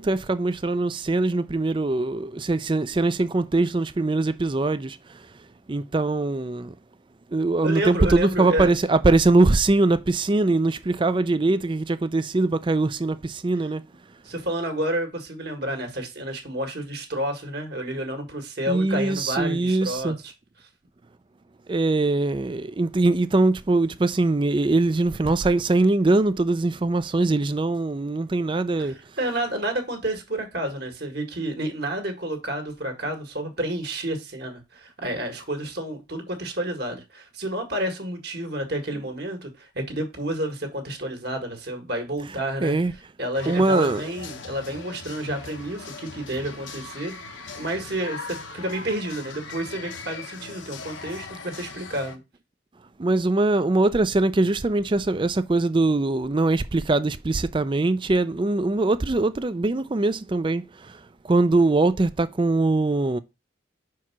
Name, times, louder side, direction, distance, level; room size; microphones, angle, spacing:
voice 1, 0.0-5.3 5.7-6.7 7.3-13.8 18.7-20.2 21.7-29.0 42.6-42.9 43.5-44.0 53.0-61.0 61.2-63.2, right 2 dB, 25° right, 0.4 m, -22 dB
voice 2, 7.6-8.7 14.2-20.3 20.6-20.7 28.8-42.8 43.2-47.1 47.5-52.2, right 1 dB, 55° right, 1.8 m, -30 dB
sound 1, 43.3-52.2, left 4 dB, 75° left, 1.1 m, -40 dB
5.6 x 4.7 x 6.0 m
head